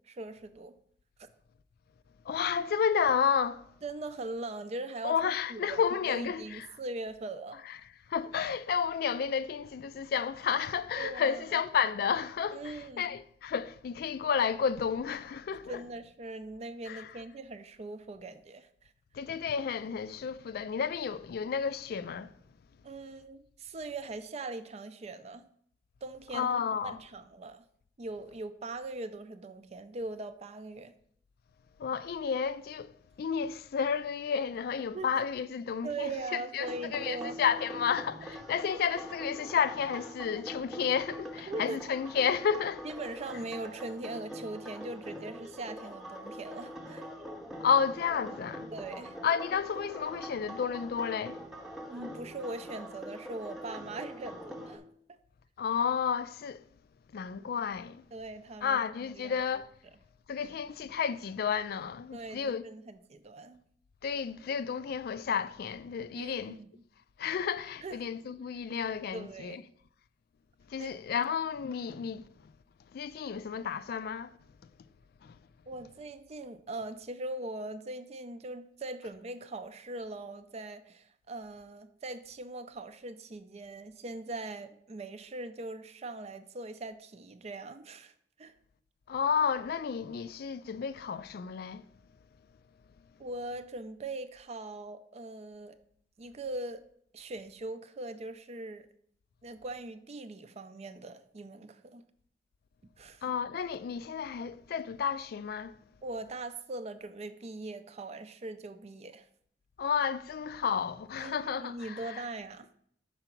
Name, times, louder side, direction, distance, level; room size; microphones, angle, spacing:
voice 1, 0.0-0.7 1.2-1.3 3.8-5.2 5.5-5.8 6.1-7.6 11.0-11.6 12.5-13.1 15.7-18.9 22.8-25.5 26.0-26.5 26.8-27.6 28.0-30.9 34.9-35.1 35.8-37.4 38.3-38.4 41.5-41.8 42.8-47.1 48.7-49.2 51.9-54.8 58.1-58.8 59.1-59.4 60.4-60.6 62.1-63.6 66.2-66.7 67.8-68.0 69.1-69.6 70.8-70.9 75.7-88.1 88.4-88.5 93.2-95.8 96.2-96.8 97.1-98.9 99.4-102.0 103.0-103.2 106.0-109.3 111.2-112.7, right 2 dB, 35° right, 0.4 m, -41 dB
voice 2, 2.3-3.7 5.0-6.7 7.7-7.8 8.1-15.8 16.9-17.1 19.1-22.3 26.3-27.0 31.8-42.9 47.6-48.7 49.2-51.4 55.6-56.6 57.1-58.1 58.6-59.7 60.3-62.7 64.0-66.6 67.2-69.6 70.7-72.5 72.9-74.4 75.2-75.4 89.1-91.8 103.2-105.8 109.8-112.2, left 7 dB, 60° left, 0.3 m, -31 dB
sound 1, 36.6-54.8, equal, ahead, 0.8 m, -44 dB
5.7 x 3.9 x 5.8 m
head